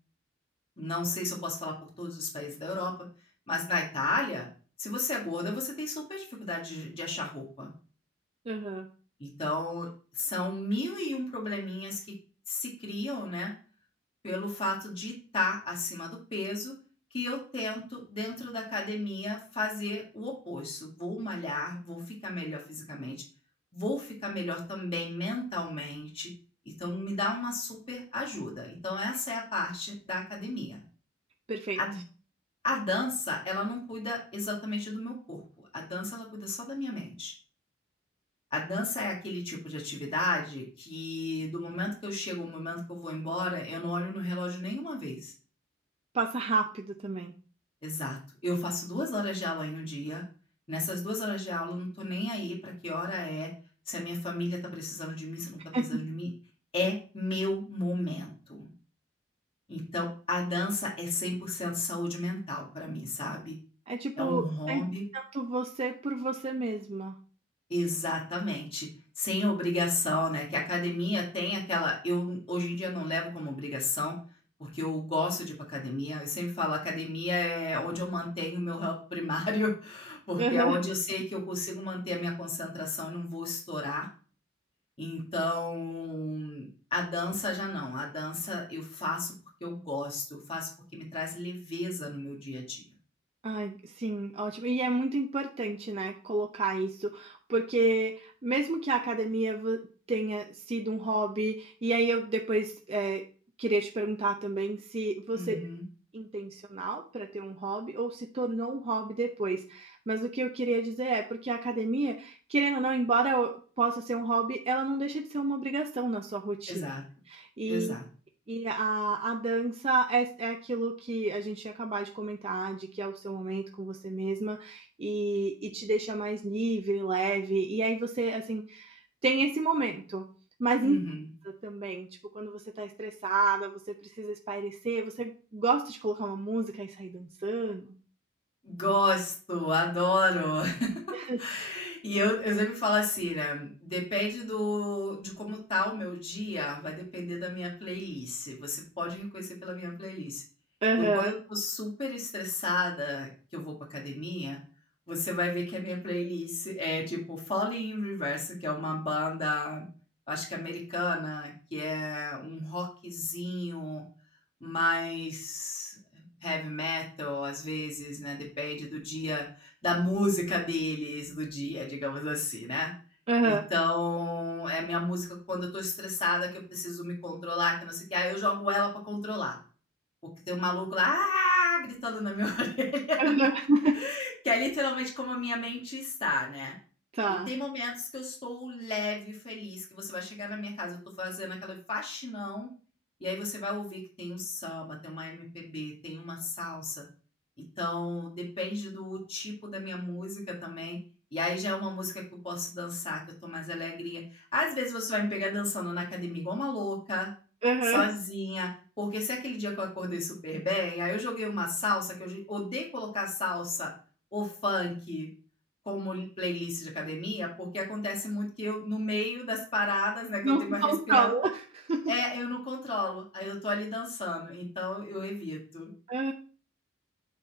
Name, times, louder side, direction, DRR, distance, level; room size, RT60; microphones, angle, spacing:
voice 1, 0.8-2.9 3.5-4.5 4.8-7.7 9.2-12.0 12.5-13.5 14.2-16.7 17.1-23.2 23.7-26.3 26.8-30.8 31.7-32.0 32.6-35.4 35.7-37.3 38.5-45.3 47.8-50.2 50.7-53.5 53.9-56.3 56.7-58.7 59.7-63.5 64.2-65.0 67.7-68.9 69.2-74.1 74.6-84.1 85.0-89.3 89.6-92.8 105.3-105.9 116.7-117.0 117.7-118.1 130.8-131.3 138.6-141.0 141.4-150.4 151.0-154.6 155.1-159.8 160.3-164.0 164.6-172.9 173.4-179.6 180.5-183.2 183.9-186.7 187.5-192.7 193.2-197.0 197.8-201.0 201.3-207.3 207.9-208.7 209.0-213.9 214.3-215.3 215.8-221.3 222.1-225.9, left 2 dB, 30° left, -1 dB, 1.8 m, -32 dB
voice 2, 8.5-8.9 31.5-31.8 46.1-47.3 55.7-56.0 63.9-64.8 65.1-67.2 80.4-80.8 93.4-99.8 100.1-103.2 103.6-105.6 106.1-116.9 117.3-118.0 118.5-130.2 130.6-131.0 131.4-132.1 132.3-133.8 134.2-137.9 141.1-141.4 150.8-151.3 173.3-173.7 183.2-184.0 187.1-187.5 207.6-208.1 220.4-222.1 226.1-226.3, right 3 dB, 35° right, 4 dB, 0.5 m, -30 dB
8.1 x 4.1 x 4.1 m, 0.38 s
head